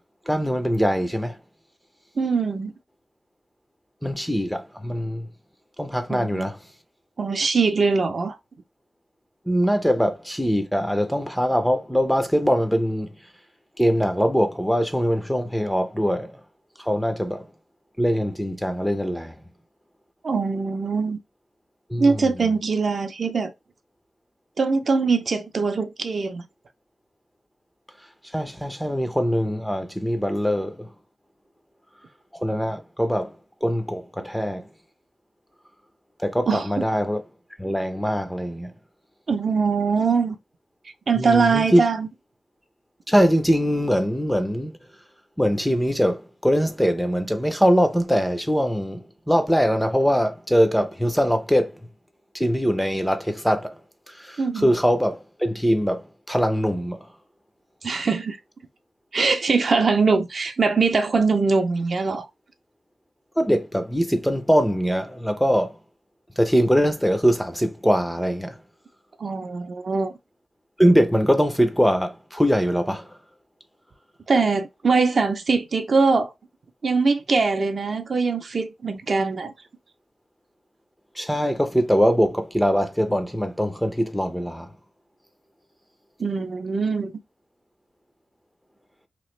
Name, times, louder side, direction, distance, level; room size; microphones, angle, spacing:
voice 1, 0.3-1.4 4.0-5.3 5.8-6.6 9.5-13.1 13.8-16.3 16.8-17.4 18.0-19.3 21.9-22.5 28.3-30.9 32.3-33.3 33.6-34.7 36.2-37.2 37.6-38.7 41.2-41.8 43.1-44.8 45.4-51.8 52.3-53.7 54.1-57.0 63.4-65.7 66.4-68.6 70.8-73.2 81.2-84.7, equal, ahead, 0.5 m, -22 dB
voice 2, 2.2-2.7 6.1-6.5 7.2-8.4 20.2-21.2 22.0-23.5 24.6-26.4 36.5-36.8 39.3-40.4 41.1-42.1 54.4-54.7 57.8-58.4 59.1-62.3 69.2-70.1 74.3-76.3 76.8-79.5 86.2-87.1, right 4 dB, 45° right, 0.5 m, -22 dB
2.9 x 2.5 x 3.1 m
wide cardioid pair, 115°, 0 cm